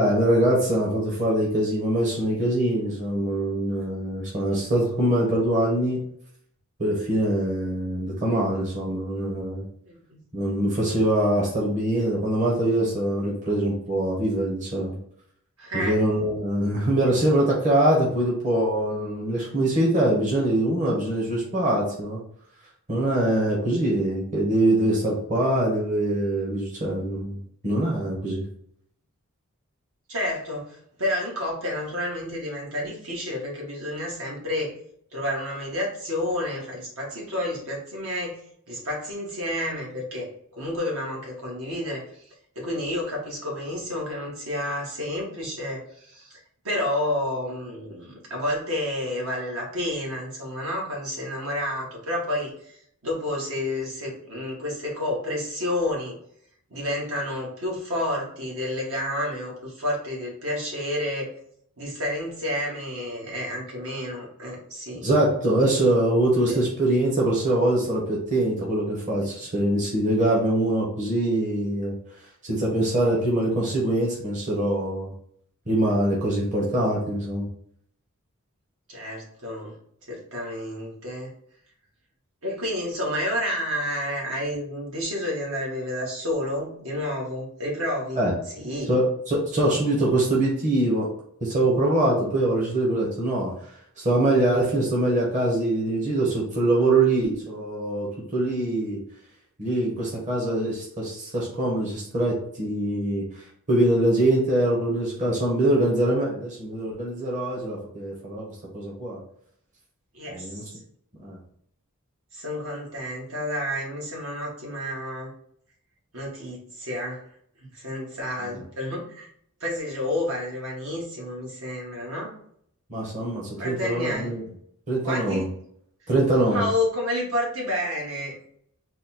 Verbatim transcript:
Eh, la ragazza mi ha fatto fare dei casini, mi ha messo nei casini, sono, sono stato con me per due anni, poi alla fine è andata male, insomma, non, non mi faceva star bene, quando è andata via stavo ripreso un po' a vivere, diciamo, perché non, mi era sempre attaccato e poi dopo, come dicevi te, ha bisogno di uno, ha bisogno dei suoi spazi, no? Non è così, che deve, deve stare qua, deve, cioè, non non è così. Certo, però in coppia naturalmente diventa difficile perché bisogna sempre trovare una mediazione, fare gli spazi tuoi, gli spazi miei, gli spazi insieme, perché comunque dobbiamo anche condividere. E quindi io capisco benissimo che non sia semplice, però mm, a volte vale la pena, insomma, no? Quando sei innamorato, però poi dopo se, se, mm, queste co- pressioni diventano più forti del legame o più forti del piacere di stare insieme, è anche meno, eh, sì, Esatto, adesso ho avuto questa sì, esperienza, la prossima volta starò più attento a quello che faccio, se inizi di legarmi a uno così, eh, senza pensare prima alle conseguenze, penserò prima alle cose importanti, insomma. certo, certamente. E quindi, insomma, e ora hai deciso di andare a vivere da solo? Di nuovo? Riprovi? Eh, Sì. c'ho c'ho- c'ho subito questo obiettivo che ci avevo provato, poi ho lasciato lì e ho detto no, stavo meglio, alla fine sto meglio a casa di, di mio zio, c'ho c'ho il lavoro lì, c'ho tutto lì, lì in questa casa si sta, si sta scomodo, si è stretti, poi viene la gente, organizz- insomma, mi devo organizzare me, adesso mi devo organizzare oggi, la- che farò questa cosa qua. Eh, non so. Yes, Eh. sono contenta, dai, mi sembra un'ottima notizia, senz'altro. Poi sei giovane, giovanissimo, mi sembra, no? Ma insomma, c'ho Quanti anni trentanove hai? anni, Quanti? trentanove, trentanove. Oh, come li porti bene?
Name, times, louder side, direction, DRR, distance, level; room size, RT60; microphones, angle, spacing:
voice 1, 0.0-6.1 6.8-9.6 10.3-15.0 15.7-22.2 22.9-27.4 27.6-28.5 65.0-71.9 72.4-75.1 75.7-77.5 88.2-88.4 88.9-91.1 91.4-99.0 99.6-103.4 103.7-109.2 110.3-110.6 111.2-111.4 118.4-118.6 122.9-124.4 124.9-125.5 126.1-126.7, right 1 dB, 35° right, -4 dB, 1.1 m, -23 dB
voice 2, 9.8-10.2 15.6-16.0 30.1-34.7 35.1-38.4 38.7-40.3 40.5-42.2 42.5-56.2 56.7-61.3 61.8-65.1 66.3-66.6 78.9-79.7 80.1-81.3 82.4-88.2 88.5-88.9 110.1-110.8 112.3-115.3 116.1-117.2 117.6-119.3 119.6-122.3 123.6-124.3 125.0-125.4 126.5-128.4, left 1 dB, 70° right, -3 dB, 1.6 m, -30 dB
4.1 x 2.4 x 4.2 m, 0.67 s
head